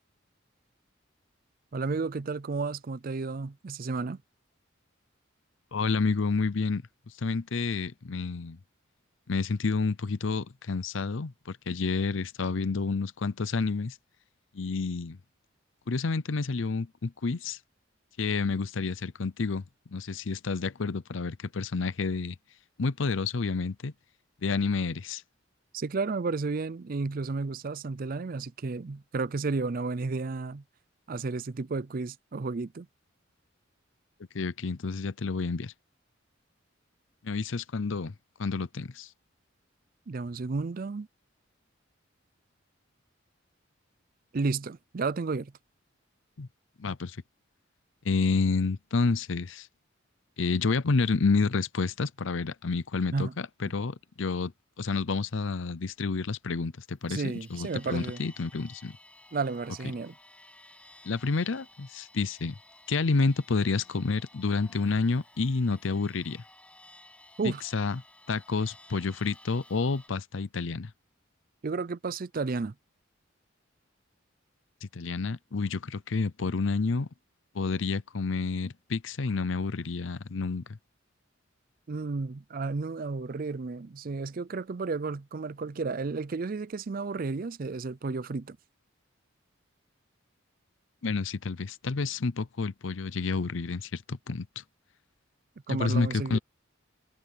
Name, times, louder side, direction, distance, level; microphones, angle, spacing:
voice 1, 1.7-4.2 25.7-30.6 31.1-32.9 40.1-41.1 44.3-45.5 53.1-53.3 53.6-53.7 57.1-58.2 59.3-60.1 67.4-67.6 71.6-72.7 81.9-88.6 95.7-96.4, right 4 dB, 45° right, 0.5 m, -32 dB
voice 2, 5.7-6.8 7.2-8.6 9.3-14.0 14.5-15.2 15.9-17.6 18.2-19.6 19.9-22.3 22.8-23.9 24.4-25.2 34.3-35.7 37.2-38.1 38.4-39.1 46.4-46.5 46.8-47.2 48.0-49.7 50.4-54.5 54.8-57.2 57.5-59.0 61.0-62.6 62.9-66.4 67.4-68.0 68.3-70.9 74.8-77.1 77.5-80.6 91.0-94.6 95.7-96.4, left 4 dB, 75° left, 0.7 m, -29 dB
sound 1, 56.9-70.1, left 1 dB, 5° left, 6.3 m, -55 dB
head